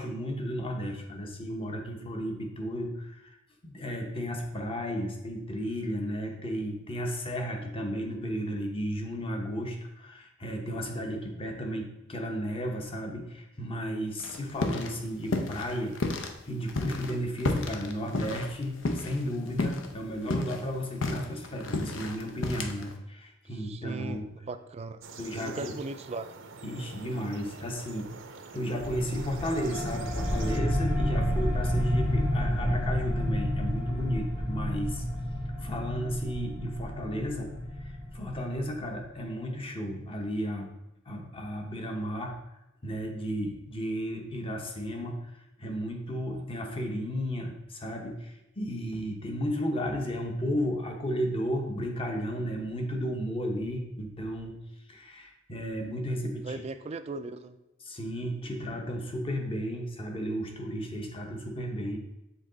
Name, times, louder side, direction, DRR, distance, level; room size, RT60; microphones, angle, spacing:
voice 1, 0.0-3.4 3.6-16.0 16.5-24.2 25.2-25.7 26.6-28.1 28.5-35.0 35.6-40.7 41.1-42.4 42.8-45.2 45.6-54.5 54.9-56.6 57.8-62.0, equal, 30° left, 2 dB, 0.9 m, -34 dB
sound 1, 14.2-15.0 15.2-16.3 16.7-19.3 19.6-19.9 20.2-22.9, left 2 dB, 80° left, 0.7 m, -31 dB
voice 2, 23.6-25.0 25.4-26.3 56.4-57.6, right 3 dB, 35° right, 10 dB, 0.4 m, -38 dB
sound 2, 25.0-30.6, right 4 dB, 75° right, 0.6 m, -46 dB
sound 3, 28.8-39.0, equal, 45° left, 1.7 m, -30 dB
7.2 x 3.7 x 3.9 m, 0.92 s
head